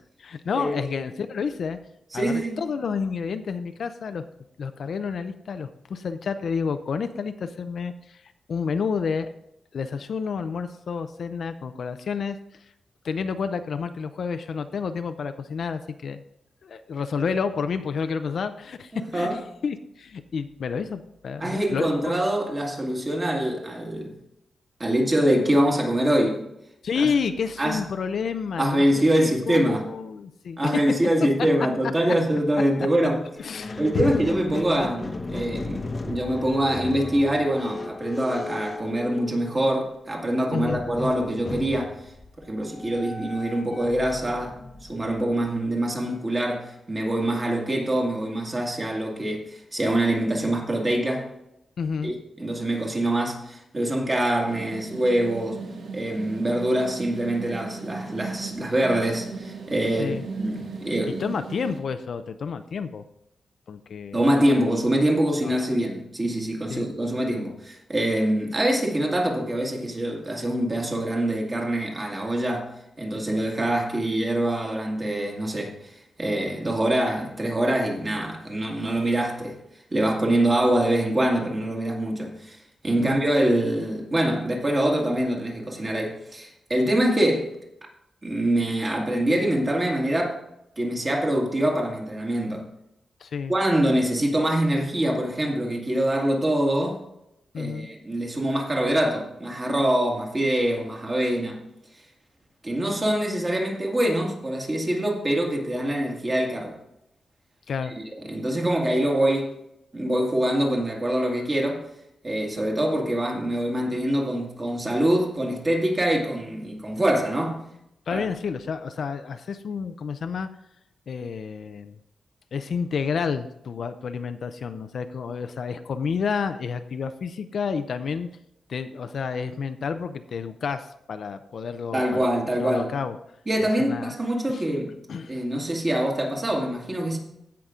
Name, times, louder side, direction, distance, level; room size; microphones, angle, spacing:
voice 1, 0.2-1.8 2.1-4.2 4.6-9.3 9.7-12.4 13.0-16.2 16.6-22.0 26.8-30.8 33.4-34.2 40.5-40.8 51.8-52.1 60.0-60.2 61.2-63.0 63.7-64.3 65.4-65.5 66.7-66.9 83.0-83.2 93.2-93.5 97.5-97.9 107.7-107.9 118.1-120.5 121.1-122.0 122.5-128.3 128.7-132.3 132.6-133.2 133.6-134.1 134.5-134.6 135.1-135.4, left 6 dB, 60° left, 0.6 m, -30 dB
voice 2, 2.1-2.6 18.9-19.4 21.4-24.2 24.8-26.5 27.0-27.1 27.6-27.8 28.6-29.9 30.6-33.2 33.8-42.0 42.4-44.6 44.9-51.3 52.0-55.6 55.9-61.2 64.1-75.8 76.2-79.6 79.9-87.5 88.2-90.4 90.8-92.7 93.5-97.0 97.6-101.6 102.6-106.8 108.3-109.5 109.9-111.8 112.2-117.7 118.1-118.2 131.9-133.0 133.5-134.9 135.3-137.2, right 1 dB, 25° right, 2.0 m, -24 dB
Squeak, 33.4-39.7 40.7-45.8, left 3 dB, 25° left, 0.9 m, -36 dB
sound 1, 54.5-61.8, right 4 dB, 75° right, 1.9 m, -37 dB
16.0 x 5.9 x 3.8 m
wide cardioid pair, 155°, 0 cm